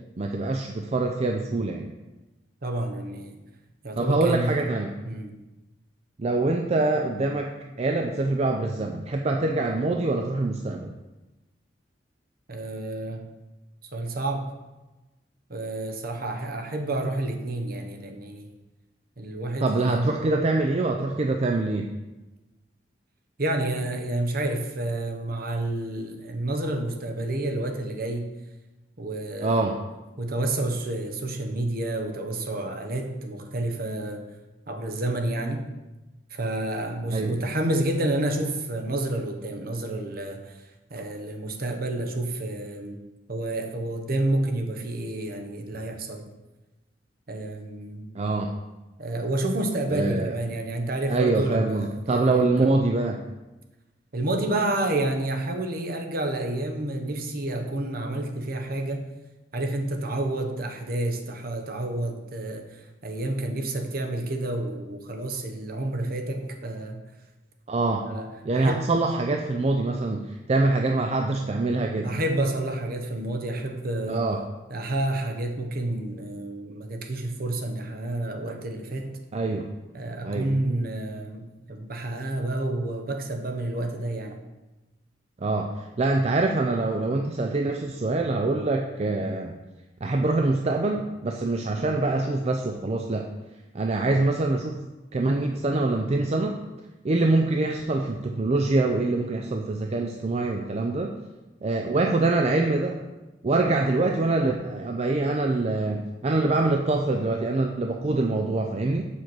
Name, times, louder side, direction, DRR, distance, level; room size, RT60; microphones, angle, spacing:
voice 1, 0.2-1.9 4.0-4.9 6.2-7.5 7.8-10.9 19.6-21.9 29.4-29.8 37.1-37.4 48.1-48.5 49.9-50.3 51.1-53.2 67.7-68.1 68.4-72.1 74.1-74.4 79.3-79.7 80.2-80.5 85.4-89.5 90.0-93.3 93.7-94.8 95.1-96.6 97.0-101.1 101.6-102.9 103.4-109.0, right 2 dB, 35° right, 3 dB, 0.5 m, -24 dB
voice 2, 2.6-3.4 3.8-4.6 5.1-5.3 12.5-13.2 13.9-14.5 15.5-18.5 19.2-20.1 23.4-28.3 29.0-29.7 30.2-34.3 34.7-35.7 36.3-40.6 40.9-43.0 43.3-46.3 47.3-48.1 49.0-52.7 54.1-59.1 59.5-62.7 63.0-67.0 68.1-68.3 68.5-68.8 72.0-74.3 74.7-79.1 79.9-84.4, right 1 dB, 55° right, 4 dB, 1.0 m, -29 dB
7.2 x 4.5 x 6.1 m, 1.1 s
head